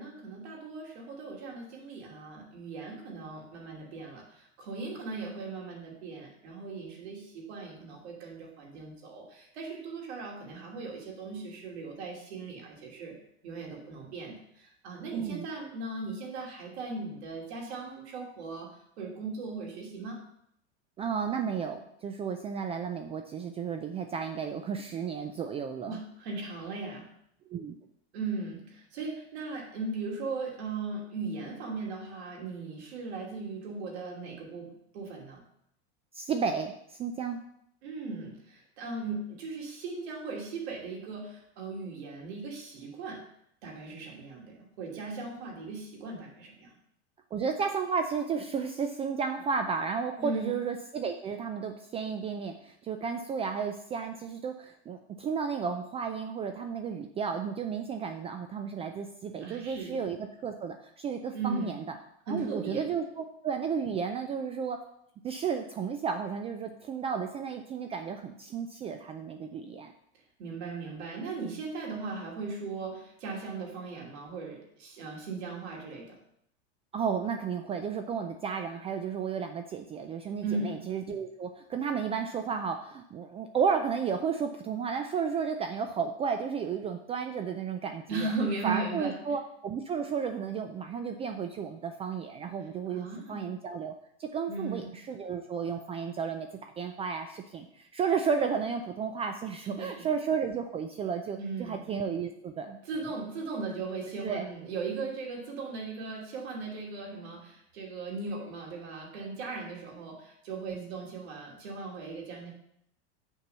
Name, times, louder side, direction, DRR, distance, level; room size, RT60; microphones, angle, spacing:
voice 1, 0.0-13.2 13.4-18.7 19.0-20.2 25.9-27.1 28.1-35.4 37.8-43.2 43.6-46.7 50.2-50.5 59.4-60.0 61.3-61.8 62.3-62.8 70.4-76.2 80.4-80.9 88.1-89.1 92.9-93.5 94.5-95.0 99.6-100.1 101.4-101.8 102.8-112.5, right 3 dB, 70° right, -1 dB, 2.7 m, -38 dB
voice 2, 15.1-15.5 21.0-26.0 27.5-27.7 36.1-37.5 47.3-61.8 62.3-64.8 65.2-69.9 76.9-88.3 88.6-93.9 94.2-102.8 104.2-104.4 110.7-111.0, right 6 dB, 20° right, 6 dB, 0.3 m, -33 dB
6.7 x 4.6 x 6.7 m, 0.73 s
supercardioid pair, 135°, 34 cm